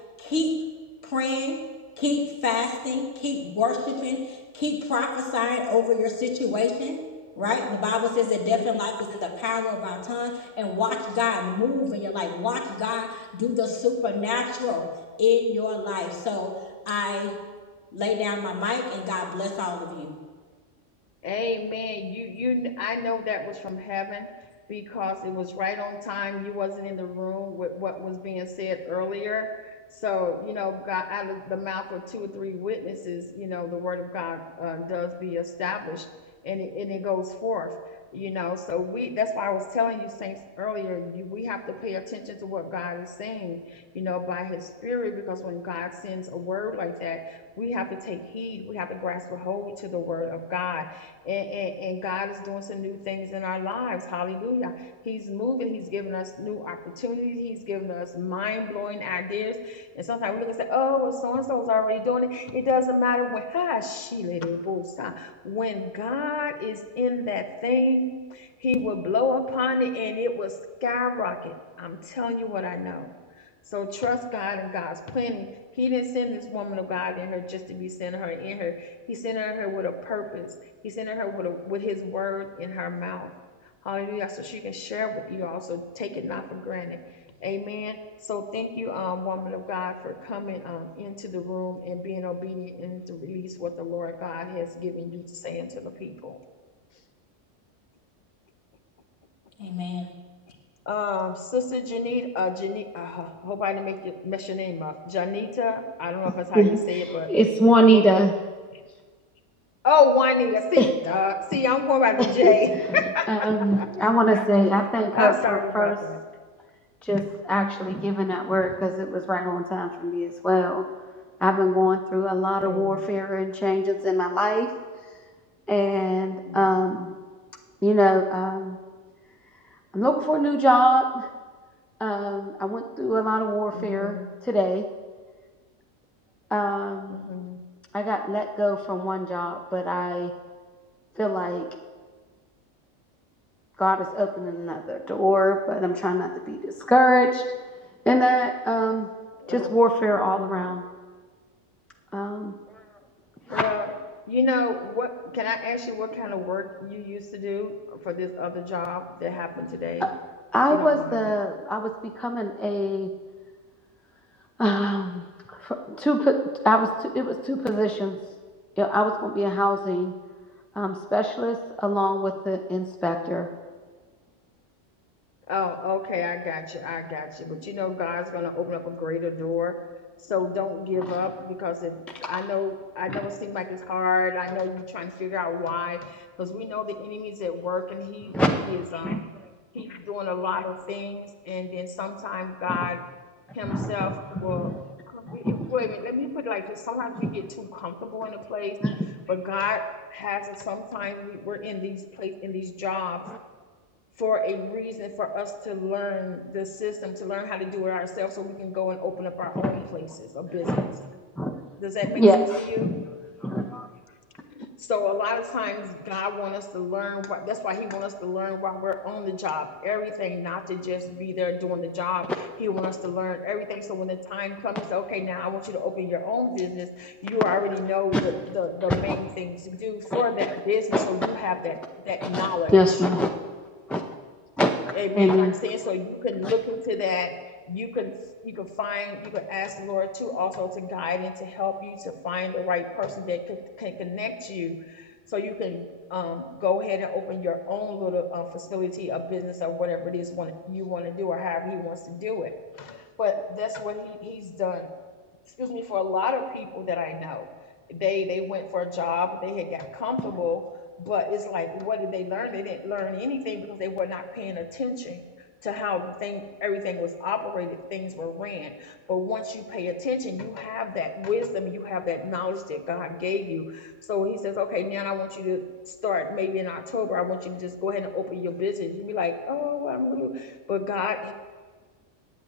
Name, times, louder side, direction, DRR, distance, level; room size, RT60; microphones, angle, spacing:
voice 1, 0.2-0.6 1.0-1.6 2.0-7.0 7.4-14.9 15.2-17.4 17.9-20.2 99.6-100.1, left 5 dB, 60° left, 2 dB, 1.6 m, -26 dB
voice 2, 21.2-24.3 24.7-29.5 30.0-36.1 36.4-37.7 38.1-54.7 55.0-70.5 70.8-73.1 73.7-75.5 75.8-80.5 80.8-83.3 83.8-87.0 87.4-96.4 100.9-107.3 107.9-108.3 109.8-113.5 113.8-113.9 115.1-116.2 122.6-123.1 126.5-126.8 133.7-134.3 137.1-137.6 149.4-149.7 150.1-150.7 153.5-153.9 154.3-160.1 160.7-161.3 175.5-179.8 180.3-189.2 189.7-193.0 193.5-194.7 195.1-198.8 199.3-199.8 200.1-203.3 204.2-210.9 211.8-212.2 212.6-212.9 214.5-222.3 222.6-231.8 232.0-232.7 234.9-237.3 237.7-238.1 238.4-252.5 252.8-254.9 255.6-257.5 257.9-260.6 261.0-265.3 265.6-275.6 276.0-281.3, left 5 dB, 40° left, 9 dB, 0.9 m, -29 dB
voice 3, 106.5-108.3 110.8-110.9 112.2-112.6 113.3-115.9 117.0-120.9 121.4-124.7 125.7-127.1 127.8-128.8 129.9-131.3 132.0-134.9 136.5-137.2 137.9-140.3 141.2-141.7 143.8-147.4 148.1-149.1 149.5-150.8 152.1-152.5 153.5-153.7 160.0-160.1 160.5-163.1 164.6-166.4 166.6-168.2 168.8-170.1 170.8-173.5 181.1-181.2 183.1-183.2 188.3-188.5 188.9-189.2 192.7-192.9 193.6-194.1 194.4-194.8 195.3-195.7 197.2-197.3 198.8-199.1 203.3-203.4 209.5-209.7 210.6-210.9 211.4-211.6 212.0-213.0 213.4-213.9 228.1-228.2 228.9-229.2 230.1-230.2 230.9-231.0 232.2-233.3 233.9-234.0 234.6-234.7 235.1-235.5 236.4-236.5, equal, ahead, 3 dB, 0.4 m, -23 dB
9.6 x 8.4 x 8.9 m, 1.5 s
omnidirectional pair, 1.3 m